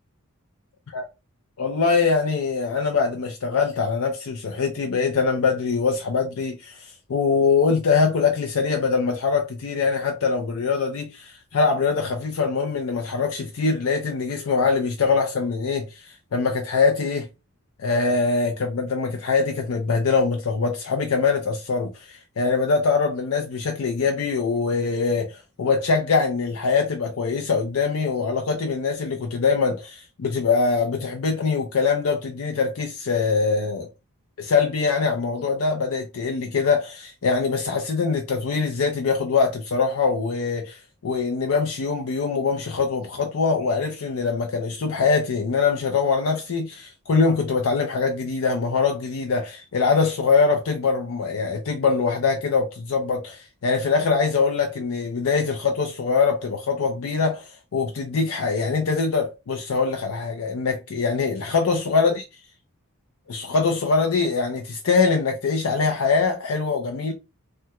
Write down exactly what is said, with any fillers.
والله يعني انا بعد ما اشتغلت على نفسي وصحتي بقيت انام بدري واصحى بدري، وقلت هاكل اكل سريع بدل ما اتحرك كتير، يعني حتى لو بالرياضه دي هلعب رياضه خفيفه، المهم ان ما اتحركش كتير. لقيت ان جسمي وعقلي بيشتغل احسن من ايه لما كانت حياتي ايه آه كانت لما كانت حياتي كانت متبهدله ومتلخبطه. اصحابي كمان اتاثروا، يعني بدات اقرب من الناس بشكل ايجابي و... وبتشجع ان الحياه تبقى كويسه قدامي. وعلاقاتي بالناس اللي كنت دايما بتبقى بتحبطني والكلام ده وبتديني تركيز آه، سلبي يعني على الموضوع ده بدأت تقل كده. يعني بس حسيت ان التطوير الذاتي بياخد وقت بصراحة، و... وان بمشي يوم بيوم وبمشي خطوة بخطوة. وعرفت ان لما كان اسلوب حياتي ان انا مش هطور نفسي، كل يوم كنت بتعلم حاجات جديدة، مهارات جديدة. العادة الصغيرة بتكبر، يعني تكبر لوحدها كده وبتتظبط. يعني في الاخر عايز اقول لك ان بداية الخطوة الصغيرة بتبقى خطوة كبيرة وبتديك حق. يعني انت تقدر، بص هقول لك على حاجة، انك يعني الخطوة الصغيرة دي الخطوة الصغيرة دي يعني تستاهل إنك تعيش عليها حياة حلوة وجميلة.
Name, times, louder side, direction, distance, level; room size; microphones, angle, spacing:
voice 1, 1.6-17.3 17.8-33.9 34.4-62.1 63.3-67.1, left 4 dB, 75° left, 0.5 m, -23 dB
3.3 x 2.2 x 2.8 m
head